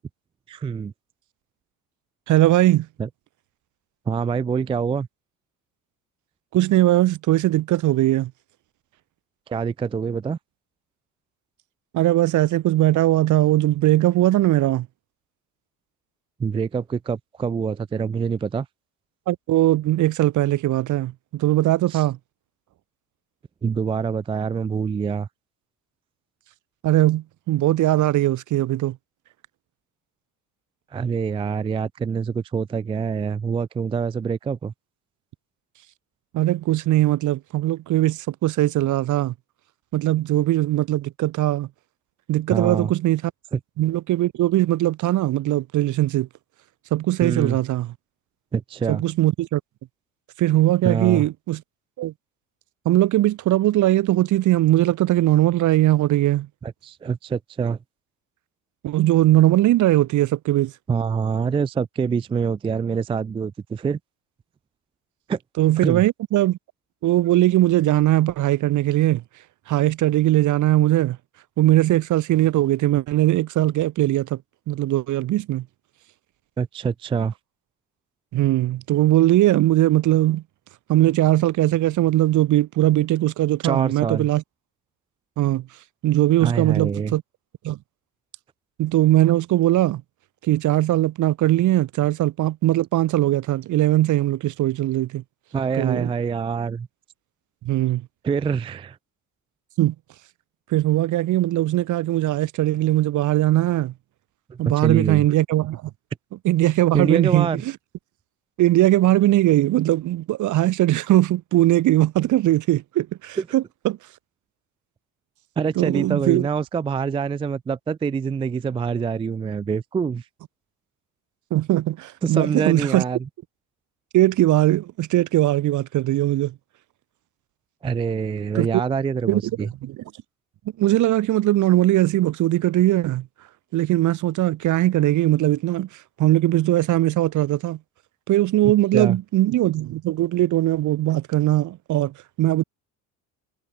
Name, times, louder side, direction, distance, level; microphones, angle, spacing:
voice 1, 0.5-0.9 3.0-3.1 4.1-5.1 9.5-10.4 16.4-18.7 21.9-22.0 23.6-25.3 30.9-34.7 42.5-42.9 43.5-43.6 47.2-47.6 48.5-49.0 50.8-51.3 56.6-57.8 60.9-64.0 65.3-65.4 65.8-66.0 76.6-77.3 83.6-84.3 86.4-87.1 95.5-96.9 98.2-99.0 104.5-105.3 106.9-107.6 113.4-113.5 115.6-120.3 122.2-123.3 127.8-129.7 138.6-139.2, right 6 dB, 15° right, 0.3 m, -25 dB
voice 2, 2.3-2.9 6.5-8.3 11.9-14.9 19.3-22.2 26.8-29.0 36.3-39.3 39.9-41.7 42.3-43.2 43.8-46.3 46.9-47.9 48.9-49.6 50.4-51.6 52.0-52.1 52.8-56.5 58.8-60.7 65.6-66.6 67.0-69.2 69.7-71.2 71.6-74.4 74.7-75.6 78.3-80.4 80.9-84.4 85.4-85.7 86.0-87.2 87.6-87.8 88.8-90.0 90.5-95.2 95.8-96.1 97.6-98.0 99.8-99.9 100.7-103.9 104.6-105.9 106.4-107.7 108.6-114.0 115.8-116.5 121.5-123.0 124.1-126.5 128.5-128.7 129.3-129.4 129.8-130.0 130.8-133.3 133.7-135.9 136.2-137.8 138.3-142.6, right 15 dB, 60° right, 1.7 m, -20 dB
cardioid pair, 105°, 34 cm